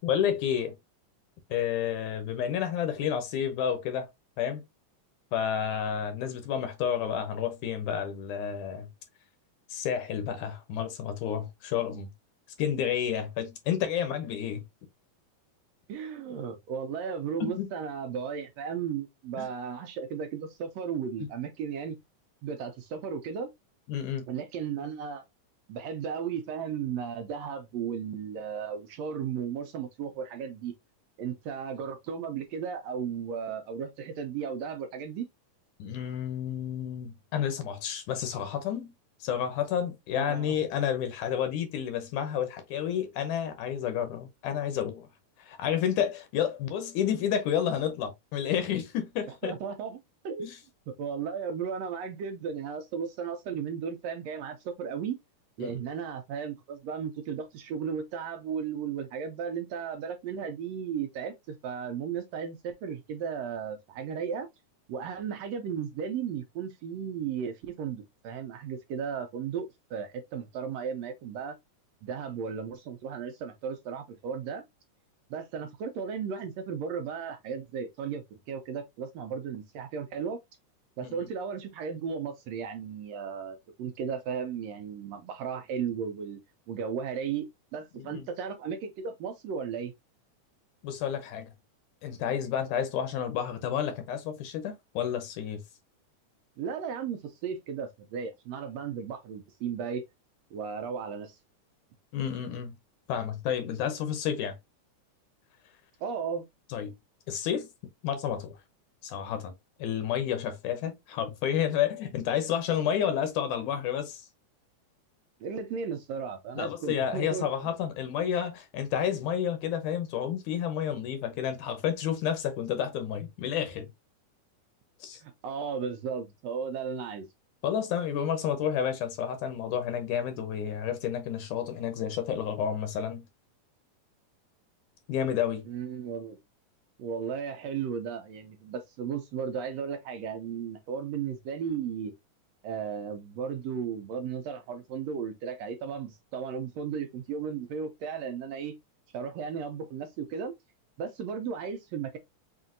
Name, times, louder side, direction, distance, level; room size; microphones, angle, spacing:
voice 1, 0.0-0.7 1.5-4.1 4.4-4.6 5.3-8.9 9.7-12.1 12.6-14.6 17.4-17.7 19.4-19.5 23.9-24.3 35.8-38.9 39.2-45.1 45.4-49.5 50.4-50.6 55.6-55.8 81.0-81.3 88.0-88.3 90.8-91.5 92.0-95.6 102.1-102.7 103.1-104.6 106.7-106.9 107.3-107.7 108.0-108.6 109.0-109.5 109.8-114.3 116.6-123.9 125.0-125.2 127.6-133.2 135.1-135.6, left 9 dB, 75° left, 2.2 m, -30 dB
voice 2, 15.9-22.0 22.4-23.5 24.3-25.2 25.7-30.7 31.2-35.3 40.2-40.5 49.4-50.0 50.2-50.5 50.9-55.2 55.6-64.5 64.9-71.6 72.0-74.6 75.3-80.4 81.0-86.4 86.7-89.9 96.6-100.0 100.5-101.4 106.0-106.5 115.4-117.5 125.2-127.3 135.6-136.4 137.0-142.1 142.6-148.7 149.1-150.5 151.0-152.2, right 7 dB, 80° right, 1.5 m, -35 dB
5.7 x 2.7 x 2.5 m
omnidirectional pair, 3.6 m